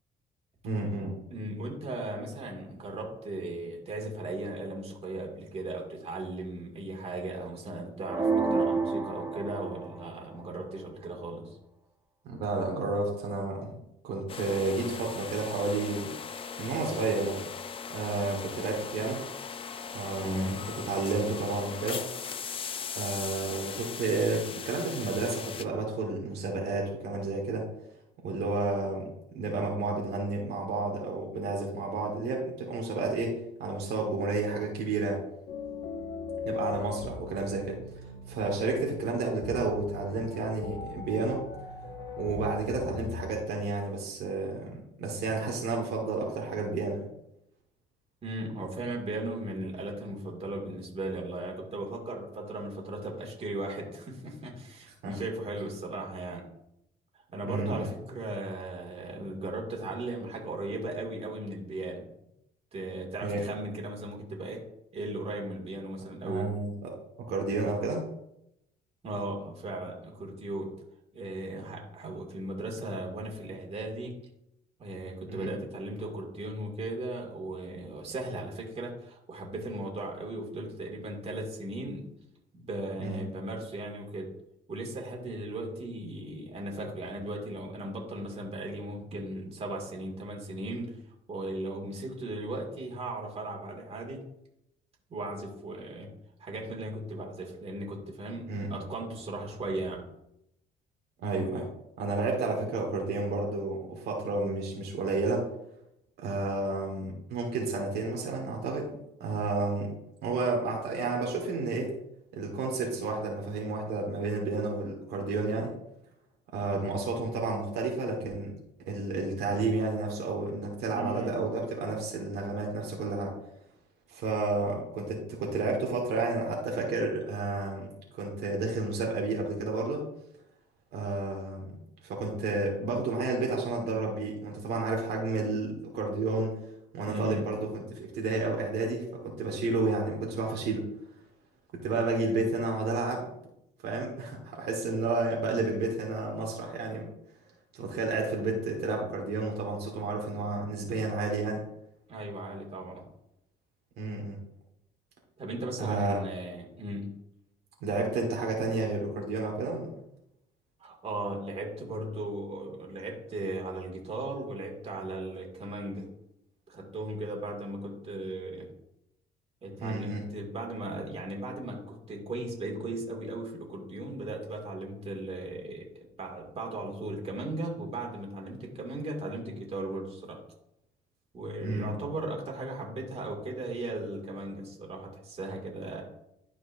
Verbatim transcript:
امم. أمم، وانت مثلا جربت تعزف على اي آلة موسيقية قبل كده او تتعلم اي حاجة او مثلا تعرف نقطة على موسيقى او كده ولا ما جربتش قبل كده خالص؟ لا لا، جربت. انا كنت جيت فترة كده حوالي من وانا صغير يعني. آه كنت لعبت بيانو. آم، كنت اتعلمت طبعا وكده. آه كنت الكلام ده في المدرسة، كنت بقى بدخل مسابقات وكلام زي كده، واللي هو نبقى مجموعة بنغني مع بعض أو بنعزف مع بعض، اللي هي بتبقى مسابقات إيه على مستوى الجمهورية، حاجات كبيرة، نبقى على مسرح وكلام زي كده. فشاركت في الكلام ده قبل كده واتعلمت يعني بيانو. وبعد كده اتعلمت حاجات تانية يعني، بس بس يعني حاسس إن أنا بفضل أكتر حاجات بيانو. امم هو فعلا البيانو من الآلات المفضلة بالنسبة لي والله، يعني كنت بفكر فترة من الفترات ابقى اشتري واحد. شايفه حلو الصراحة يعني. انا برضو على أمم. فكرة جربت اتعلم حاجة قريبة قوي قوي من البيانو. ت- تعرف إيه. تخمن كده مثلا ممكن تبقى ايه ايه اللي قريب من البيانو مثلا قوي؟ آه، أكورديون أو كده. اه فعلا اكورديون. إيه، ح- ح- في المدرسة وانا في الاعدادي إيه، كنت بدأت أمم. اتعلمت اكورديون وكده و- وسهل على فكرة. وحبيت الموضوع قوي وفضلت تقريبا ثلاث سنين ب- أمم. بمارسه يعني وكده. ولسه لحد دلوقتي انا فاكره، يعني أنا دلوقتي لو انا مبطل مثلا بقالي ممكن سبع سنين ثمان سنين، ولو مسكته دلوقتي هعرف العب عليه عادي واعزف وحاجات من اللي انا كنت بعزفها لان كنت فاهم أمم. اتقنته الصراحة شوية يعني. أيوه أيوه، أنا لعبت على فكرة أكورديون برضو فترة مش مش قليلة. آم، ممكن سنتين مثلا اعتقد. آم، هو أعت- يعني بشوف ان ايه، الكونسبتس واحده، المفاهيم واحده ما بين البيانو والاكورديون يعني. آه، اصواتهم طبعا مختلفه، لكن ال- التعليم يعني نفسه، او انك تلعب على ده او ده، بتبقى نفس النغمات، نفس كل حاجه. فكنت كنت لعبته فتره يعني. انا حتى فاكر آم، كنت داخل مسابقه بيه قبل كده برضه. آم، فكنت باخده معايا البيت عشان اتدرب بيه، وانت طبعا عارف حجم الاكورديون. وانا طالب امم برضه، كنت في ابتدائي او اعدادي، فكنت بشيله يعني، ما كنتش بعرف اشيله. كنت بقى باجي البيت هنا اقعد العب، فاهم؟ احس ان هو بقلب البيت هنا مسرح يعني. انت متخيل قاعد في البيت تلعب اكورديون، وطبعا صوته معروف ان هو نسبيا عالي يعني. ايوه عالي طبعا. م- م. طب انت مثلا آه اه مم. لعبت انت حاجة تانية غير الاكورديون او كده؟ آه، لعبت برضو لعبت على الجيتار ولعبت على الكمانجا. خدتهم كده بعد ما كنت م- م. اتعلمت بعد ما يعني بعد ما كنت كويس بقيت كويس قوي قوي في الاكورديون بدأت بقى اتعلمت ال... بعد بعده على طول الكمانجا وبعد ما اتعلمت الكمانجا اتعلمت الجيتار برضو الصراحة. م. ويعتبر اكتر حاجة حبيتها او كده هي الكمانجا الصراحة تحسها كده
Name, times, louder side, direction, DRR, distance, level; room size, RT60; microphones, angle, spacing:
voice 1, 0.6-1.1 12.2-13.8 14.0-16.1 16.6-17.4 17.9-19.2 19.9-22.0 22.9-27.7 28.2-33.3 33.6-35.2 36.4-37.8 38.3-41.4 42.2-47.1 55.0-55.1 57.5-57.9 63.2-63.4 66.2-66.9 67.3-68.0 75.3-75.5 83.0-83.2 98.5-98.8 101.2-101.7 102.0-105.5 106.2-108.9 109.2-109.9 110.2-111.9 112.3-115.7 116.5-118.5 118.9-123.3 124.1-130.0 130.9-131.7 132.0-136.5 136.9-140.9 141.7-143.3 143.8-147.1 147.7-151.6 154.0-154.4 155.8-156.2 157.8-159.9 169.8-170.3 181.6-182.0, right 3 dB, 75° right, 0 dB, 1.7 m, -31 dB
voice 2, 1.3-11.6 20.2-20.7 48.2-56.5 57.1-62.1 62.7-64.6 64.9-66.5 69.0-70.7 71.1-74.2 74.8-82.1 82.5-84.3 84.7-91.0 91.3-94.3 95.1-96.1 96.4-100.0 120.9-121.4 137.1-137.5 152.1-153.1 155.4-157.2 160.8-166.1 166.7-168.7 169.6-175.9 176.2-180.4 181.3-186.0, right 1 dB, 35° right, -1 dB, 2.3 m, -37 dB
sound 1, 8.1-10.1, right 4 dB, 15° right, 0.9 m, -29 dB
sound 2, 14.3-25.6, left 6 dB, 30° left, 0.5 m, -39 dB
sound 3, 35.5-43.2, left 4 dB, 70° left, 1.0 m, -39 dB
12.0 x 4.7 x 2.6 m, 0.80 s
cardioid pair, 110°, 17 cm